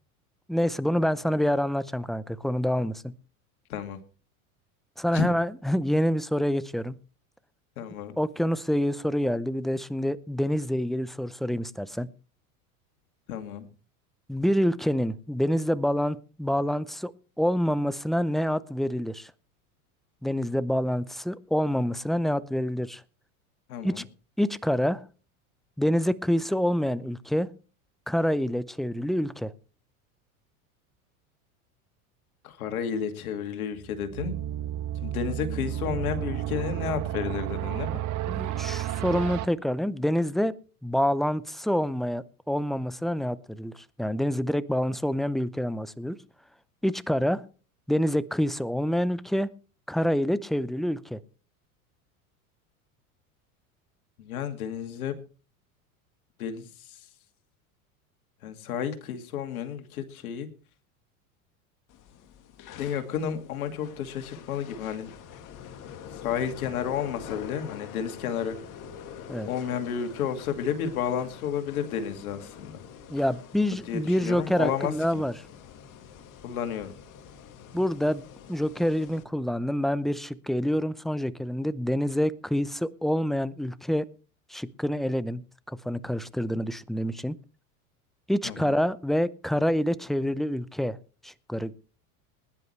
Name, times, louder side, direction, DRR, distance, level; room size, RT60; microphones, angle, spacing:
voice 1, 0.5-3.1 5.0-6.9 8.2-12.1 14.3-17.1 17.4-19.3 20.2-23.0 23.8-24.0 24.4-25.0 25.8-27.5 28.1-29.5 38.3-40.5 40.8-46.2 46.8-47.4 47.9-49.5 49.9-51.2 69.3-69.5 73.1-75.3 77.7-78.2 78.5-84.1 84.5-85.4 85.7-87.4 88.3-91.0 91.2-91.7, equal, ahead, 17 dB, 0.6 m, -27 dB
voice 2, 7.8-8.1 13.3-13.7 23.7-24.0 32.4-34.4 35.0-38.0 54.2-55.2 56.4-57.0 58.4-60.5 62.8-65.1 66.2-68.6 69.5-72.8 73.7-75.2 76.4-76.9 88.4-88.7, left 8 dB, 75° left, 7 dB, 2.5 m, -32 dB
sound 1, 33.7-39.5, right 13 dB, 45° right, 1.2 m, -32 dB
sound 2, 61.9-79.2, left 8 dB, 45° left, 2.0 m, -45 dB
20.5 x 10.5 x 3.3 m, 0.36 s
hypercardioid pair, 90°, 43 cm